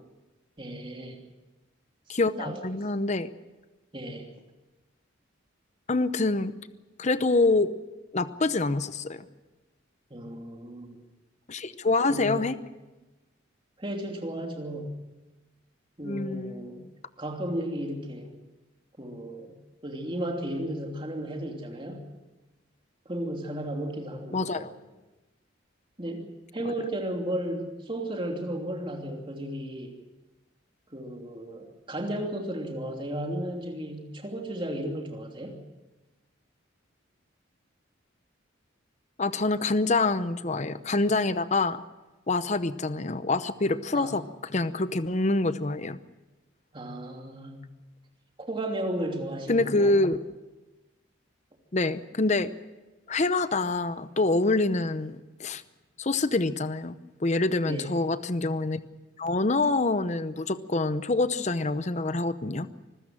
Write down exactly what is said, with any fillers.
기억이 안 나긴 하는데. 아무튼 그래도 나쁘진 않았었어요. 음, 혹시 좋아하세요, 회? 그, 회저 좋아하죠. 음, 음, 가끔 여기 이렇게, 그, 어디 이마트 이런 데서 파는 회도 있잖아요. 그런 거 사다가 먹기도 하고. 맞아요. 근데 해 먹을 때는 뭘, 소스를 주로 뭘 하세요? 그, 저기, 그, 간장 소스를 좋아하세요? 아니면 저기, 초고추장 이런 걸 좋아하세요? 아, 저는 간장 좋아해요. 간장에다가 와사비 있잖아요. 와사비를 풀어서 아, 그냥 그렇게 먹는 거 좋아해요. 아, 코가 매운 걸 근데 좋아하시는구나. 그, 네. 근데 회마다 또 어울리는 소스들이 있잖아요. 뭐 예를 들면 저 예. 같은 경우에는 연어는 무조건 초고추장이라고 생각을 하거든요.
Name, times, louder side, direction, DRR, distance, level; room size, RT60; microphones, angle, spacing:
voice 1, 0.6-1.2 2.4-2.6 3.9-4.2 10.1-11.0 12.1-12.4 13.8-15.0 16.0-16.8 17.2-18.3 19.0-19.6 19.8-22.1 23.0-24.7 26.0-26.3 26.5-29.9 30.9-35.6 43.9-44.2 46.7-47.6 48.4-50.0 57.7-57.9, right 1 dB, 25° right, 2 dB, 2.9 m, -34 dB
voice 2, 2.1-3.3 5.9-6.5 7.0-7.7 8.1-9.2 11.5-12.6 16.0-16.9 24.3-24.7 39.2-41.8 42.3-44.2 44.5-46.0 49.5-50.2 51.7-52.5 53.1-55.6 56.0-58.8 59.2-62.7, left 2 dB, 35° left, 13 dB, 0.8 m, -26 dB
25.5 x 15.0 x 7.5 m, 1.1 s
head